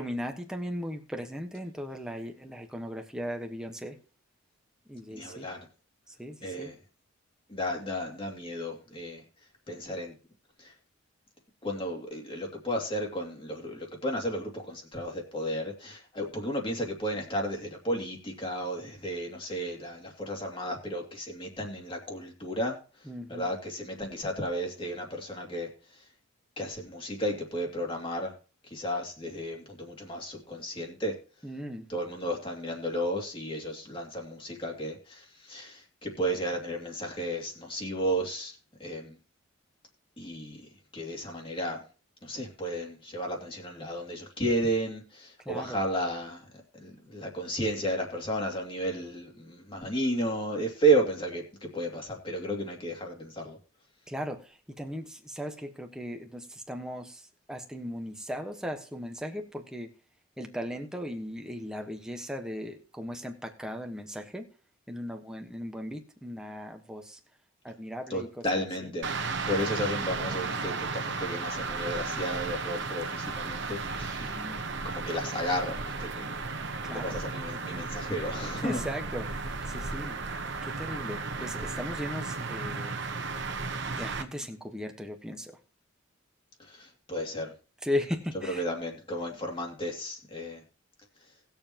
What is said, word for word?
Illuminati también muy presente en toda la, la iconografía de Beyoncé y Ni Jay-Z. hablar. Sí, sí, sí. Eh, da, da, da miedo eh, pensar en cuando eh, lo que puede hacer con los, gru- lo que pueden hacer los grupos concentrados de poder, eh, porque uno piensa que pueden estar desde la política o desde, no sé, la- las Fuerzas Armadas, pero que se metan en la cultura, Ujú. ¿verdad? Que se metan quizá a través de una persona que, que hace música y que puede programar quizás desde un punto mucho más subconsciente. Mm, Todo el mundo está mirándolos y ellos lanzan música que, que puede llegar a tener mensajes nocivos, eh, y que de esa manera, no sé, pueden llevar la atención a donde ellos quieren o bajar claro. la, la conciencia de las personas a un nivel más dañino. Es feo pensar que, que puede pasar, pero creo que no hay que dejar de pensarlo. Claro, y también, s- ¿sabes qué? Creo que nos estamos hasta inmunizados a su mensaje porque el talento y, y la belleza de cómo está empacado el mensaje en una buen, en un buen beat, una voz admirable y cosas así. Totalmente. Por eso se hacen famosos, ¿viste? Esta gente que nace muy agraciada de rostro físicamente, como que las agarran, ¿viste? Que le Claro, pasas a mi, mi mensajero. exacto, sí, sí, qué terrible. Es- estamos llenos de, de agentes encubiertos, yo pienso. Puede ser. Sí, Yo creo que también, como informantes, eh,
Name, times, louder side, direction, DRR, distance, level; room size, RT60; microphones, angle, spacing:
voice 1, 0.0-4.0 4.9-5.5 6.1-6.7 23.1-23.5 31.4-31.9 45.4-45.8 54.1-59.9 60.4-64.5 64.9-67.2 67.6-68.4 70.7-70.8 74.2-74.7 76.9-77.2 78.5-80.2 80.6-83.0 84.0-85.6 87.8-88.6, equal, 5° right, 4 dB, 1.3 m, -37 dB
voice 2, 5.1-5.6 6.4-6.8 7.5-9.2 9.7-10.1 10.6-10.7 11.6-22.8 23.3-26.0 26.6-28.3 28.7-31.2 31.9-39.2 40.2-40.6 40.9-41.8 42.2-46.4 46.7-53.6 68.1-69.1 69.5-74.3 74.8-76.4 76.8-78.8 86.6-87.5 88.3-90.6, right 1 dB, 25° left, 1 dB, 2.6 m, -33 dB
City Street, 69.0-84.2, right 4 dB, 55° right, 1.0 m, -34 dB
19.0 x 7.1 x 3.0 m, 0.36 s
head